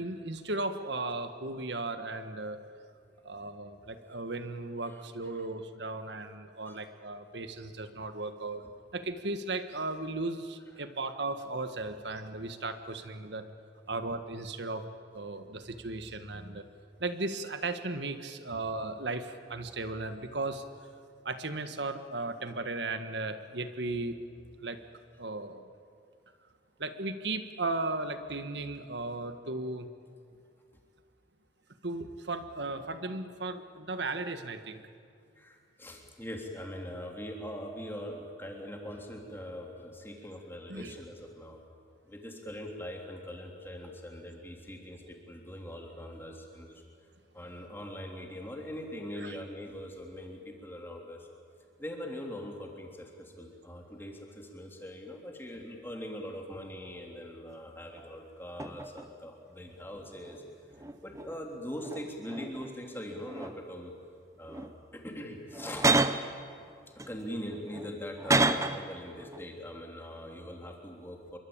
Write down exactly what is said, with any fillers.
Instead of uh, who we are and uh, uh, like uh, when work slows down and or like uh, patience does not work out, like it feels like uh, we lose a part of ourselves and we start questioning that our worth instead of uh, the situation. And uh, like this attachment makes uh, life unstable, and because achievements are uh, temporary, and uh, yet we like uh, like we keep uh, like clinging uh, to to for uh, for them for the validation, I think. Yes, I mean, uh, we are we are kind of in a constant uh, seeking of validation as of now. With this current life and current trends, and then we see things people doing all around us in this, on online medium or anything, maybe our neighbors or many people around us. They have a new norm for being successful. Uh, today, success means uh, you know actually earning a lot of money and then uh, having a lot of cars, and ca- big houses. But uh, those things, building those things are you know not at all. Uh, convenient, neither that uh, practical in this state. I mean, uh, you will have to work for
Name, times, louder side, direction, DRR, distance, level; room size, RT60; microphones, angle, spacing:
voice 1, 0.0-2.6 3.2-8.6 8.9-13.4 13.9-14.8 15.1-16.6 17.0-20.6 21.2-24.2 24.6-24.8 25.2-25.7 26.8-29.9 31.8-34.8 40.7-40.9 49.2-49.4, right 2 dB, 75° right, 9 dB, 1.6 m, -36 dB
voice 2, 35.4-41.6 42.0-46.8 47.3-51.3 51.8-60.4 60.7-63.9 64.4-65.9 66.9-71.4, equal, 10° left, 1 dB, 3.3 m, -42 dB
sound 1, 57.9-58.0 58.6-59.1 59.9-61.4 61.7-62.8 63.2-63.8 64.5-64.7 65.5-66.3 67.0-68.9 69.2-69.4, right 2 dB, 15° right, 0.8 m, -31 dB
27.5 x 23.5 x 8.9 m, 2.3 s
head